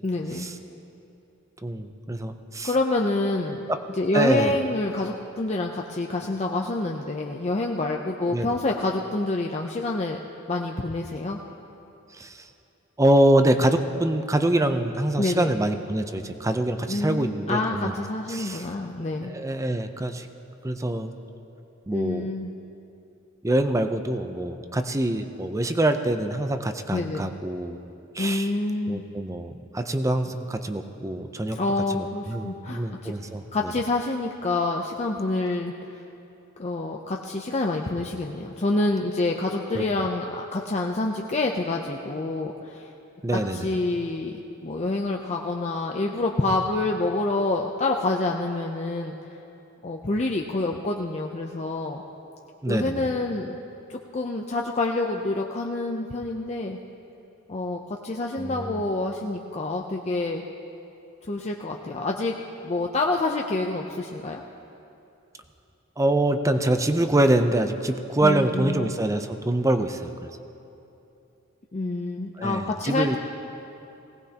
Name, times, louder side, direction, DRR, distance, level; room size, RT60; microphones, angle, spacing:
voice 1, 0.0-0.5 2.6-3.6 4.0-10.2 10.5-11.4 15.2-15.6 16.9-19.4 21.9-22.5 26.9-27.3 28.2-29.0 31.6-33.1 33.5-35.7 36.6-42.9 43.3-44.3 44.6-49.1 49.8-52.0 52.7-53.6 53.9-56.8 57.5-60.5 61.2-62.4 62.6-64.4 68.2-69.0 71.7-73.2, left 2 dB, 35° left, 1 dB, 0.6 m, -27 dB
voice 2, 1.6-2.7 3.7-3.8 4.1-4.5 8.3-8.6 12.1-12.5 13.0-17.9 18.3-18.7 19.2-20.3 20.6-21.1 21.9-22.2 23.4-27.8 28.1-28.5 28.9-31.6 31.9-33.7 39.7-39.8 43.2-43.7 52.6-53.1 58.4-58.8 66.0-70.1 72.4-73.2, right 1 dB, 15° right, 7 dB, 0.6 m, -25 dB
20.0 x 18.0 x 2.9 m, 2.9 s
head